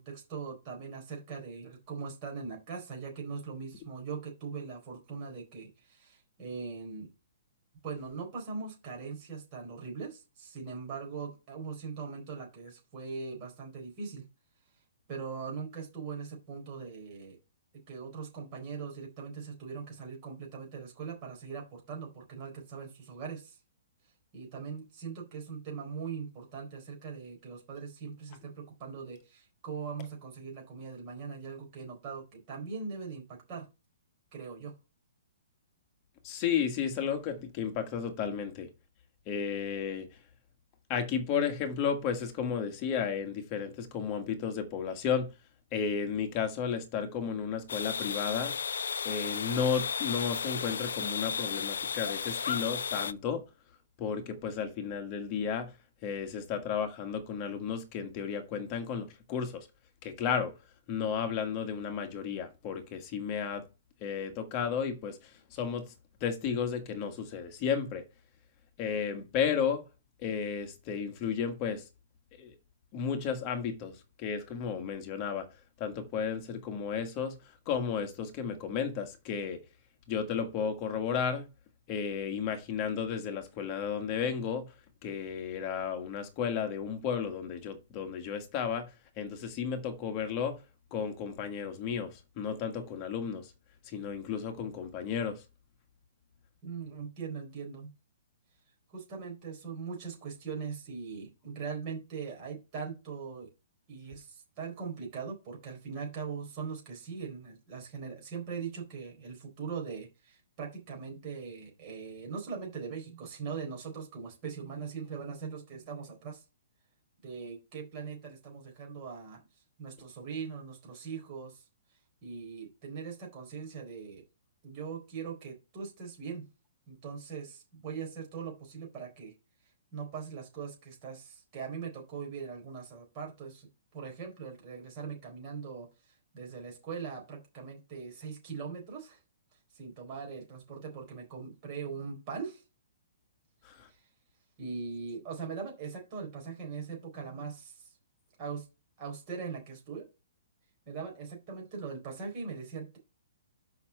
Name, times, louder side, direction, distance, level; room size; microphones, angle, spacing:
voice 1, 0.0-7.1 7.8-14.2 15.1-17.4 17.9-23.6 24.3-33.6 34.3-34.7 96.6-97.9 98.9-103.5 103.9-116.4 117.2-119.4 119.8-121.6 122.2-124.2 124.6-126.4 126.9-129.3 129.9-133.7 133.9-139.2 139.7-142.6 143.9-144.0 144.6-147.9 148.4-148.7 149.0-150.0 150.9-153.0, right 5 dB, 25° right, 4.1 m, -41 dB
voice 2, 36.2-38.7 39.3-40.1 40.9-45.3 45.7-48.5 49.0-53.4 54.0-55.7 56.0-59.7 60.0-60.5 60.9-63.6 64.0-65.2 65.5-65.8 66.2-68.0 68.8-69.8 70.2-71.8 72.4-72.5 72.9-73.9 74.2-75.5 75.8-77.3 77.7-79.6 80.1-81.5 81.9-84.6 85.0-88.9 89.2-90.6 90.9-93.5 93.9-95.4 143.6-143.9, left 7 dB, 25° left, 1.6 m, -33 dB
sound 1, 47.7-53.1, left 7 dB, 80° left, 0.4 m, -34 dB
5.8 x 5.7 x 6.6 m
hypercardioid pair, 170°, 0 cm